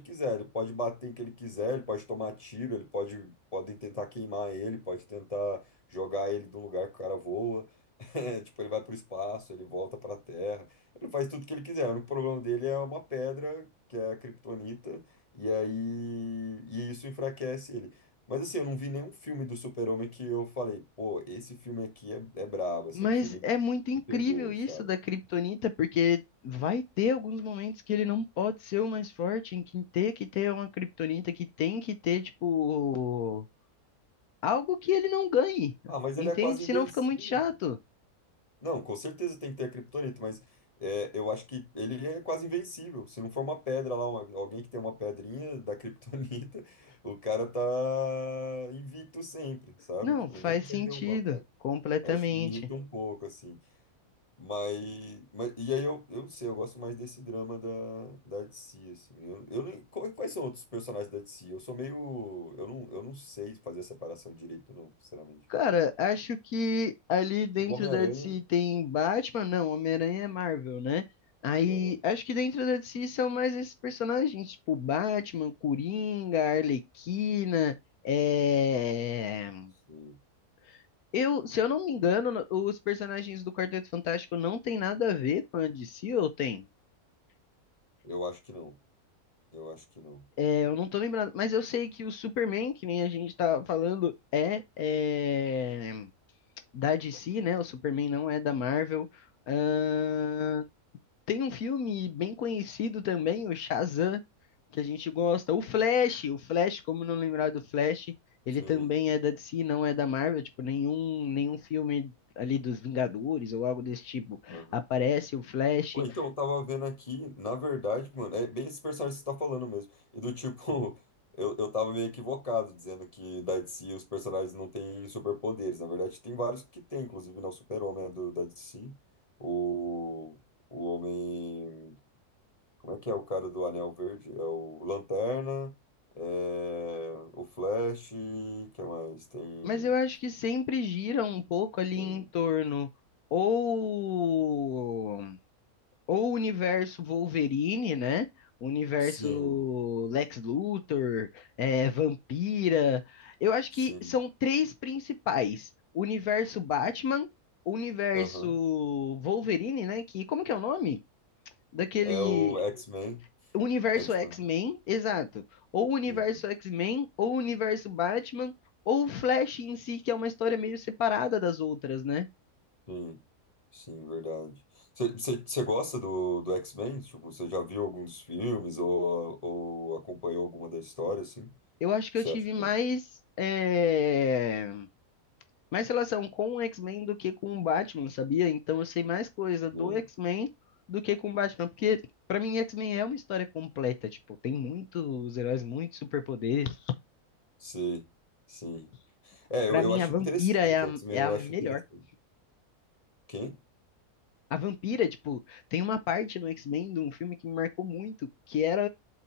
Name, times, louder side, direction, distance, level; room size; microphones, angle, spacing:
voice 1, 0.0-5.6 5.9-7.7 8.0-10.7 11.0-15.0 15.3-17.9 18.3-23.5 24.1-24.9 35.9-36.9 37.2-37.4 38.6-40.4 40.8-49.6 49.9-51.4 52.0-53.6 54.4-65.4 67.7-68.3 71.6-71.9 79.9-80.2 88.0-88.7 89.5-90.2 108.6-108.9 114.5-114.8 115.9-119.9 120.1-121.0 121.4-128.9 129.4-130.4 130.7-132.0 132.8-135.7 136.1-139.9 141.9-142.2 149.0-149.6 153.9-154.1 158.1-158.5 162.0-163.2 163.9-164.3 166.1-166.2 172.9-173.2 173.7-181.5 182.2-182.7 189.7-190.0 197.6-198.0 198.5-198.9 199.2-200.5 200.8-201.8 203.3-203.5, left 2 dB, 25° left, 1.8 m, -35 dB
voice 2, 22.9-33.4 34.4-37.8 50.0-52.6 65.5-71.0 71.4-77.7 78.0-79.7 80.7-80.8 81.1-86.7 90.4-96.1 96.7-100.6 101.3-104.2 104.7-108.1 108.5-116.0 139.6-142.9 143.3-145.4 146.1-148.3 148.6-155.7 155.9-157.3 157.7-161.0 161.7-162.6 163.5-165.4 165.7-168.5 168.9-172.3 181.8-183.0 183.4-184.9 185.7-190.5 190.9-192.0 192.3-196.8 199.7-201.8 204.5-208.9, left 8 dB, 80° left, 1.3 m, -29 dB
7.5 x 4.1 x 4.1 m
omnidirectional pair, 1.6 m